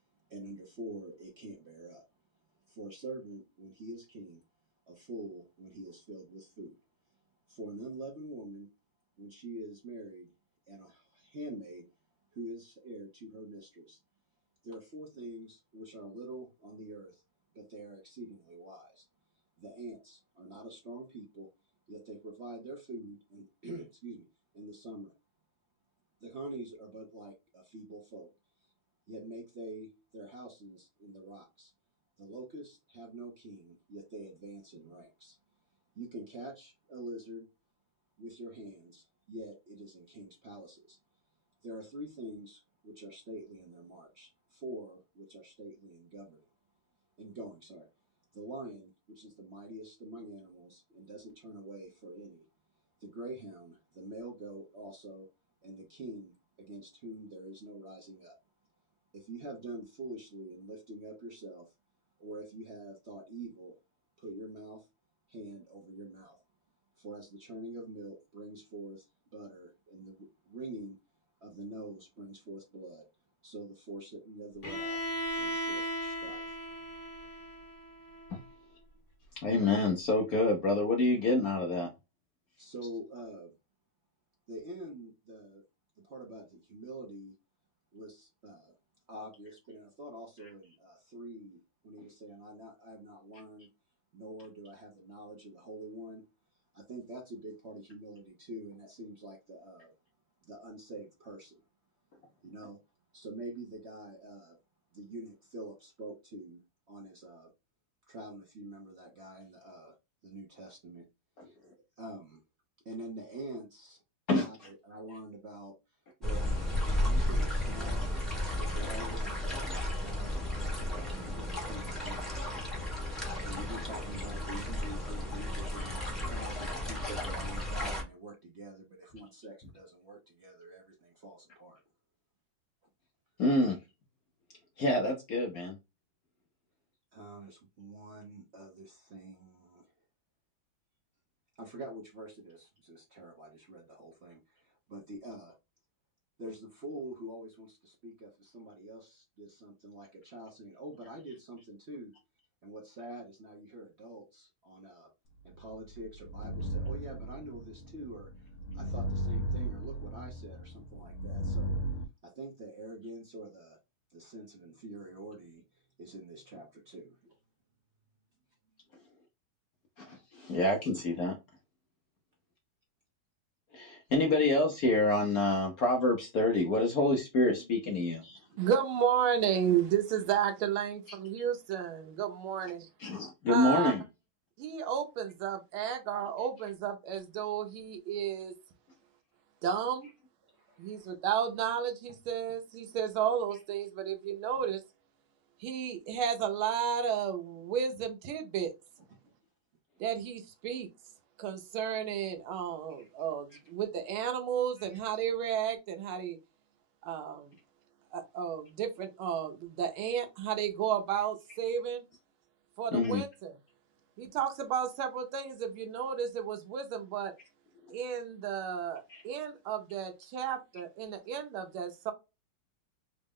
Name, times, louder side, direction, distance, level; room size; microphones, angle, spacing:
voice 1, 0.3-2.0 2.7-4.4 4.9-6.8 7.5-8.7 9.2-10.3 10.7-11.9 12.3-14.0 14.6-17.2 17.5-19.1 19.6-21.5 21.9-24.2 24.5-25.1 26.2-28.3 29.1-31.7 32.2-35.4 35.9-37.5 38.2-41.0 41.6-46.5 47.2-47.9 48.3-52.4 53.0-55.3 55.6-58.4 59.1-61.7 62.2-63.8 64.2-64.9 65.3-66.4 67.0-69.1 69.3-71.0 71.4-73.1 73.4-75.1 75.4-76.5 82.6-83.5 84.5-85.6 86.0-87.3 87.9-88.7 89.1-93.7 94.1-96.2 96.7-99.9 100.4-101.6 102.4-102.8 103.1-104.6 104.9-106.6 106.9-107.5 108.1-109.9 110.2-111.0 111.4-111.5 112.0-112.4 112.8-114.0 114.4-115.7 116.2-118.1 118.5-120.7 121.1-122.3 123.4-131.8 137.1-139.8 141.6-145.6 146.4-152.1 152.6-155.1 155.4-158.3 158.7-161.7 162.2-163.8 164.1-165.6 166.0-167.3 178.2-178.6 190.5-191.1 194.5-194.7 199.2-199.3, right 1 dB, 65° right, 0.6 m, -46 dB
Bowed string instrument, 74.6-78.5, equal, 45° left, 1.2 m, -37 dB
voice 2, 79.4-81.9 111.4-111.5 114.3-114.7 120.9-121.2 133.4-133.8 134.8-135.8 170.0-171.4 173.7-178.2 183.0-184.0 212.9-213.2 219.1-219.2, left 2 dB, 70° left, 0.8 m, -28 dB
sound 1, 116.2-128.0, left 1 dB, ahead, 0.6 m, -33 dB
sound 2, 155.6-162.0, right 1 dB, 90° left, 1.5 m, -36 dB
voice 3, 178.6-182.9 183.5-183.9 184.6-188.5 189.6-190.1 190.8-194.8 195.6-198.7 200.0-200.9 201.4-206.4 207.0-207.5 208.1-212.1 212.8-213.5 214.2-217.3 217.9-222.1, right 8 dB, 90° right, 1.6 m, -32 dB
3.9 x 2.1 x 3.6 m
omnidirectional pair, 2.2 m